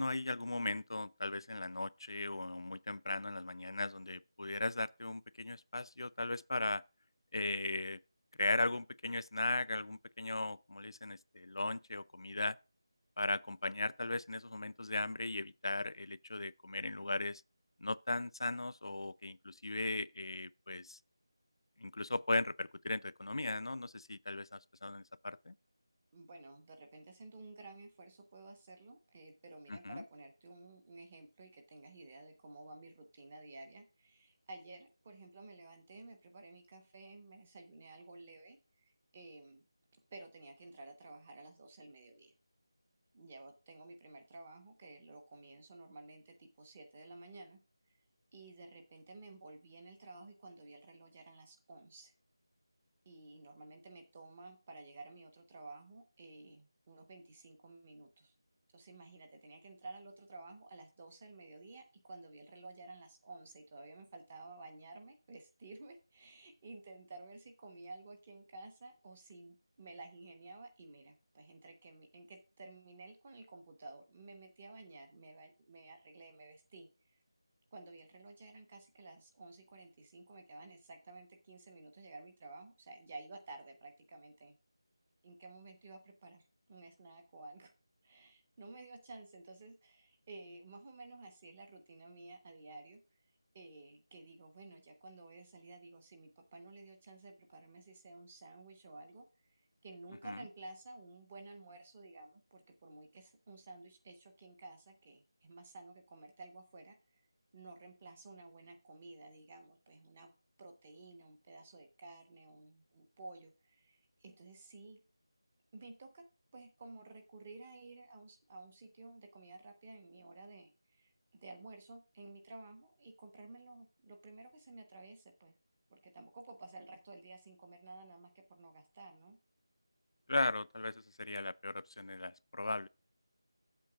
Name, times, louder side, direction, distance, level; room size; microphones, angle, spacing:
voice 1, 0.0-6.8 7.3-8.0 8.4-12.6 13.2-17.4 17.8-21.0 21.8-25.5 29.7-30.0 100.2-100.4 130.3-132.9, left 2 dB, 70° left, 0.4 m, -37 dB
voice 2, 26.1-39.6 40.1-42.3 43.1-47.6 47.9-48.0 48.3-52.1 53.1-58.3 58.7-77.2 77.7-84.6 85.2-87.7 88.0-93.2 93.5-107.2 107.5-110.3 110.6-115.0 115.7-116.3 116.5-125.6 125.9-129.4, right 2 dB, 10° right, 0.4 m, -53 dB
7.6 x 4.4 x 6.9 m
figure-of-eight pair, 180°, 2 cm